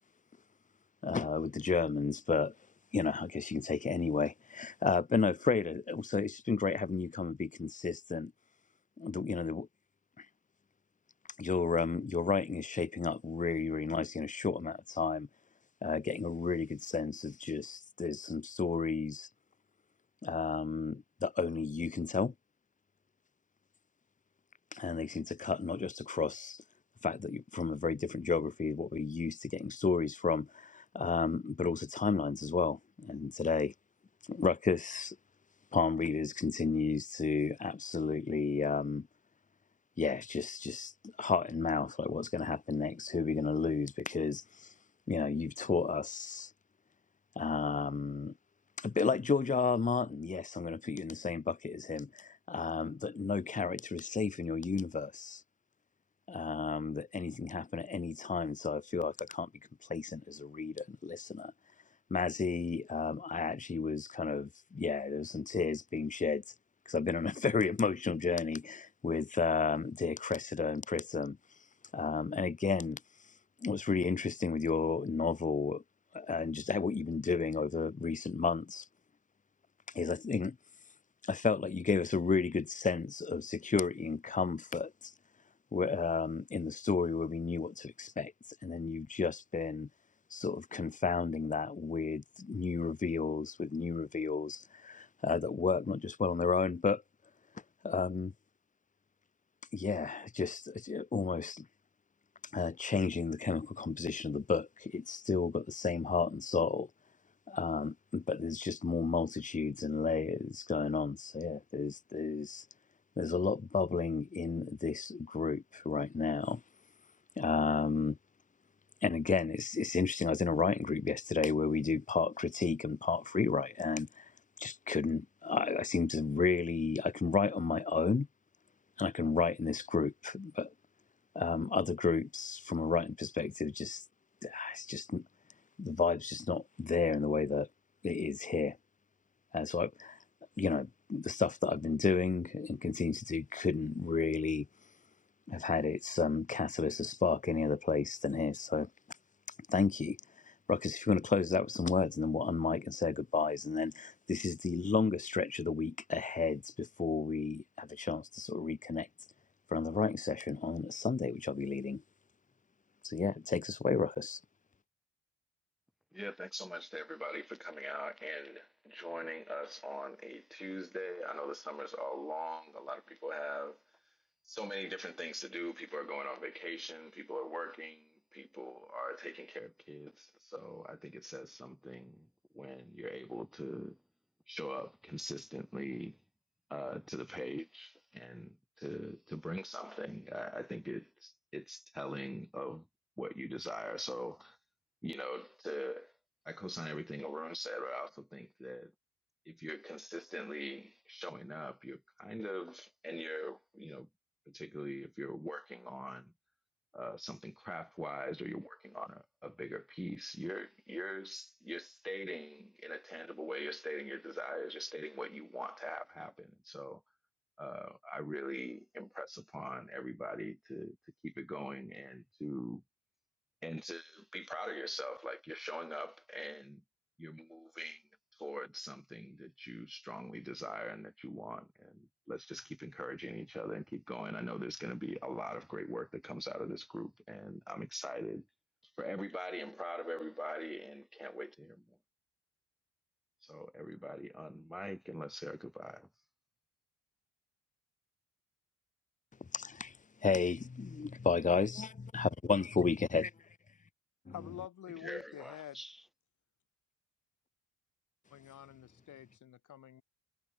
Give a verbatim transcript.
uh, with the Germans, but you know, I guess you can take it anyway. Uh, but no, Freda, also, it's just been great having you come and be consistent. The, you know, the, your um, your writing is shaping up really, really nicely in a short amount of time. Uh, getting a really good sense of just there's some stories um, that only you can tell, and they seem to cut not just across the fact that you're from a very different geography, what we're used to getting stories from, um, but also timelines as well. And today, Ruckus Palm Readers continues to absolutely, um, yeah, just just heart and mouth, like what's going to happen next, who are we going to lose, because you know you've taught us um, a bit like George R. R. Martin. Yes, I'm going to put you in the same bucket as him. Um, that no character is safe in your universe. Um, that anything happen at any time. So I feel like I can't be complacent as a reader and a listener. Mazzy, um, I actually was kind of, yeah, there was some tears being shed because I've been on a very emotional journey with um, dear Cressida and Pritham. Um, and again, what's really interesting with your novel and just what you've been doing over recent months is I think I felt like you gave us a really good sense of security and comfort um, in the story where we knew what to expect. And then you've just been sort of confounding that with new reveals, with new reveals uh, that work not just well on their own, but yeah, just almost uh, changing the chemical composition of the book. It's still got the same heart and soul, um, but there's just more multitudes and layers going on. So yeah, there's there's there's a lot bubbling in this group right now. Um, and again, it's it's interesting. I was in a writing group yesterday where we do part critique and part free write, and just couldn't. I, I seem to really. I can write on my own, and I can write in this group, but um, other groups, from a writing perspective, just it's just the vibe's just not there in the way that it is here. And so, I, you know, the stuff that I've been doing and continue to do couldn't really have had its um, catalyst or spark any other place than here. So thank you. Ruckus, if you want to close it out with some words, and then we'll unmic and say our goodbyes. And then this is the longest stretch of the week ahead before we have a chance to sort of reconnect for another writing session on Sunday, which I'll be leading. So yeah, it takes us away, Ruckus. Yeah, thanks so much to everybody for coming out and joining us on a Tuesday. I know the summers are long. A lot of people have so many different things to do. People are going on vacation. People are working. People are taking care of kids. So I think it says something when you're able to show up consistently uh, to the page and to to bring something. I, I think it's it's telling of what you desire. So, you know, to I co-sign everything Arun said, but I also think that if you're consistently showing up, you're kind of, and you're, you know, particularly if you're working on uh, something craft-wise, or you're working on a, a bigger piece, you're you're you're stating in a tangible way, you're stating your desires, you're stating what you want to have happen. So uh, I really impress upon everybody to to keep it going and to and to be proud of yourself. Like, you're showing up and you're moving towards something that you strongly desire and that you want. And let's just keep encouraging each other and keep going. I know there's going to be a lot of great work that comes out of this group, and I'm excited for everybody and proud of everybody and can't wait to hear more. So everybody on mic, and let's say our goodbyes. Hey, goodbye, guys. Have a wonderful week ahead. Have a lovely Take care, week everyone. ahead going on in the States in the coming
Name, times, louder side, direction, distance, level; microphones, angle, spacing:
voice 1, 1.0-2.5 2.9-8.3 9.0-9.7 10.2-10.3 11.4-15.3 15.8-19.3 20.2-22.3 24.7-26.6 27.0-33.7 34.3-35.2 35.7-39.1 40.0-44.7 45.1-46.5 47.4-48.3 48.8-55.4 56.3-59.5 59.8-61.5 62.1-66.4 66.9-71.4 71.9-73.0 73.6-75.8 76.1-78.9 79.9-80.5 81.2-85.1 85.7-89.9 90.3-97.0 97.8-98.3 99.7-101.6 102.5-106.9 107.5-112.6 113.2-116.6 117.4-118.2 119.0-124.3 124.6-128.3 129.0-130.7 131.3-134.0 134.4-135.2 135.8-137.7 138.0-138.8 139.5-140.2 140.6-144.7 145.5-148.9 149.7-150.2 150.5-159.1 159.7-162.0 163.0-164.4 249.5-249.9 250.2-253.3, left 5 dB, 25° left, 1.1 m, -32 dB
voice 2, 166.1-173.8 174.5-182.3 182.5-184.0 184.5-186.2 186.7-192.9 193.2-194.6 195.0-196.1 196.5-198.9 199.5-204.1 204.5-206.3 206.9-217.0 217.6-221.0 221.2-222.8 223.6-226.8 227.2-228.0 228.3-238.5 239.0-242.0 243.4-246.1 254.9-256.1, equal, ahead, 0.9 m, -43 dB
voice 3, 254.3-255.8 258.3-260.0, left 11 dB, 70° left, 7.1 m, -47 dB
supercardioid pair, 65°, 31 cm